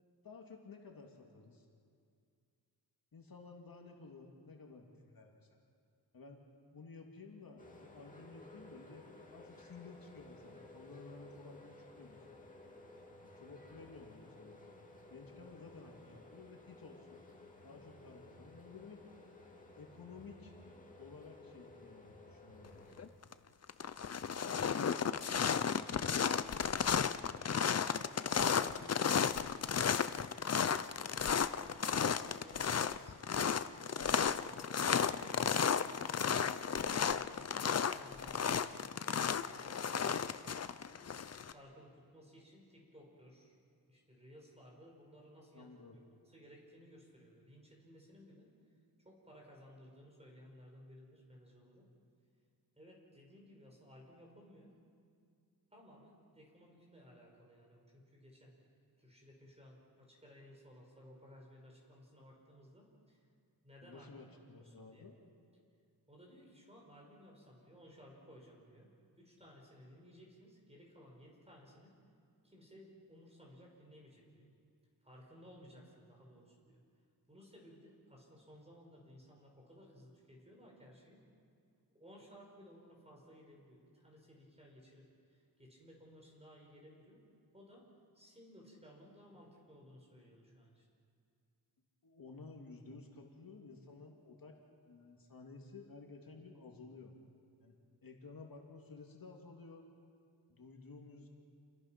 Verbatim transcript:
Daha çok ne kadar satarız? İnsanların daha ne kadar ne kadar dinler bizi? Ya, ben bunu yapayım da, işte, pandemi yapayım da önce bazı çılgın çıkıyor mesela. Kameralar falan çıkıyor mesela. Çok hoşuma gidiyor benim mesela. Benim çıkanlar zaten arttırıyor ve hit olsun. Daha çok tanınsın. Bunu ekonomik olarak şey yapıyorum düşünüyorum. Sen? Sayfanın tutması için TikTok'tur, işte Reels'lardır, bunları nasıl Anladım. yapılması gerektiğini gösteriyordu. Linç edilmesinin bile çok para kazandırdığını söyleyenlerden biridir Venezuela'da. Evet, dediğin gibi aslında albüm yapılmıyor. Tamamen ekonomikle alakalı yani. Çünkü geçen Türkçedeki şu an açık ara yayıncısı olan Sagopa Kajmer'in açıklamasına baktığımızda neden Nasıl bir albüm açıklaması yapmıyorsun diye. abi? O da diyor ki şu an albüm yapsam diyor on şarkı koyacağım diyor. üç tanesini dinleyeceksiniz. Geri kalan yedi tanesini kimse umursamayacak, dinlemeyecek diyor. Farkında olmayacaksın daha doğrusu diyor. Bunun sebebi de aslında son zamanlarda insanlar o kadar hızlı tüketiyorlar ki her şeyi. on şarkı bile onlara fazla gelebiliyor. Bir tanesiyle iki ay geçirip geçirmek onlar için daha iyi gelebiliyor. O da single çıkarmanın daha mantıklı olduğunu söylüyordu şu an için. Ona yüzde yüz katılıyorum. İnsanların odak e, saniyesi her geçen gün azalıyor. Yani ekrana bakma süresi de azalıyor. Duyduğu müzik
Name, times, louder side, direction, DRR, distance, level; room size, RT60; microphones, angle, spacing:
voice 1, 0.2-1.7 3.1-5.4 6.1-6.4 6.7-9.0 9.3-12.2 13.2-14.6 15.1-17.2 17.6-19.0 19.8-20.5 21.0-23.2 24.3-25.8 26.4-26.7 27.7-29.5 45.5-46.0 63.8-65.1 92.0-94.6 94.8-97.1 97.6-97.8 98.0-99.8 100.5-101.3, left 4 dB, 60° left, 1 dB, 2.4 m, -54 dB
sound 1, 7.6-23.1, left 2 dB, 20° left, 2.4 m, -56 dB
sound 2, 23.0-23.3 23.6-41.5, left 7 dB, 40° left, 0.6 m, -33 dB
voice 2, 30.3-30.9 31.2-33.6 33.9-36.1 36.8-40.4 41.4-43.6 43.9-46.0 46.2-48.5 49.0-51.9 52.8-54.7 55.7-58.5 59.0-63.2 63.6-64.1 64.6-65.1 66.1-68.9 69.2-71.9 72.4-74.5 75.0-76.8 77.3-81.2 81.9-87.2 87.5-87.9 88.1-90.9, equal, 15° right, -1 dB, 5.2 m, -58 dB
28.5 x 22.5 x 5.9 m, 2.3 s
wide cardioid pair, 175°, 40 cm